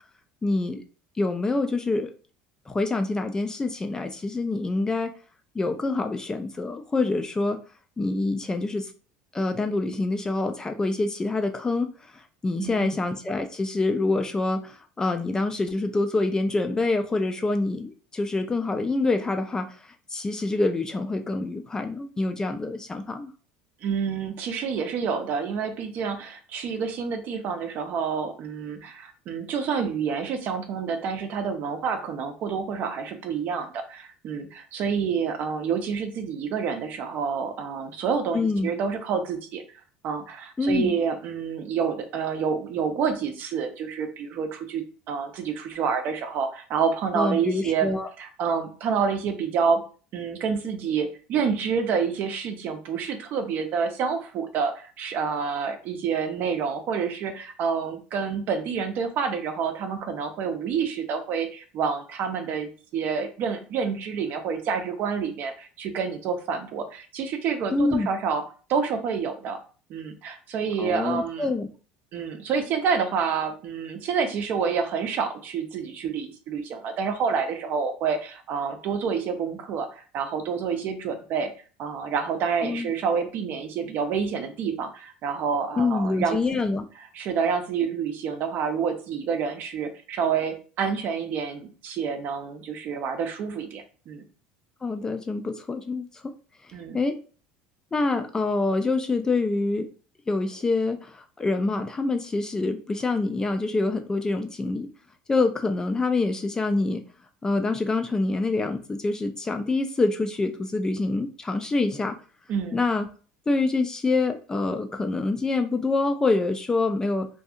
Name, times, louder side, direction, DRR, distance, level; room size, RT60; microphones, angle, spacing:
voice 1, 0.4-0.8 1.2-2.1 2.7-5.1 5.5-7.6 8.0-8.9 9.3-23.3 38.3-38.7 40.6-41.0 47.1-48.1 67.7-68.1 70.8-71.7 82.6-82.9 85.8-86.9 94.8-96.3 96.6-97.2 97.9-99.9 100.3-104.9 105.3-107.0 107.4-112.2 112.7-113.1 113.5-117.3, left 3 dB, 15° left, 6 dB, 0.3 m, -26 dB
voice 2, 12.6-12.9 23.8-39.6 40.0-47.9 48.2-49.8 50.1-68.4 68.7-69.6 69.9-71.5 72.1-81.5 81.8-86.4 87.1-94.2 96.7-97.0 112.5-112.8, right 6 dB, 55° right, 6 dB, 0.5 m, -28 dB
2.6 x 2.6 x 2.4 m, 0.38 s
supercardioid pair, 115°, 4 cm